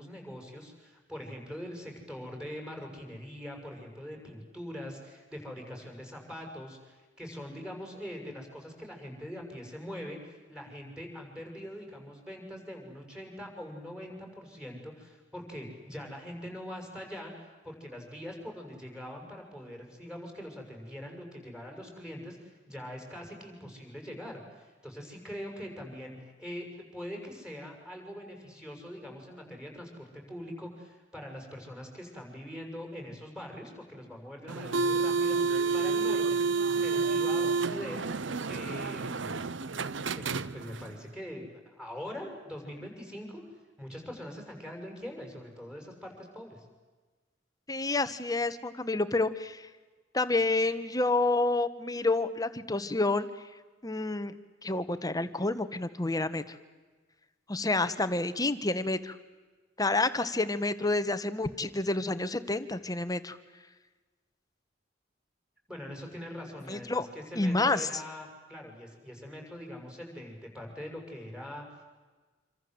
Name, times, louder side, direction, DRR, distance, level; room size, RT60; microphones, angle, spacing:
voice 1, 0.0-35.4 35.7-36.4 36.8-38.0 38.5-39.5 40.1-43.4 43.8-46.6 65.7-71.6, equal, 5° right, 2 dB, 7.1 m, -43 dB
sound 1, 34.5-40.9, right 4 dB, 70° right, 0.8 m, -29 dB
voice 2, 47.7-49.6 50.1-53.3 53.8-54.3 54.6-56.5 57.5-59.1 59.8-63.4 66.7-67.1 67.3-67.9, left 2 dB, 20° left, 11 dB, 1.3 m, -29 dB
27.0 x 26.5 x 7.9 m, 1.3 s
head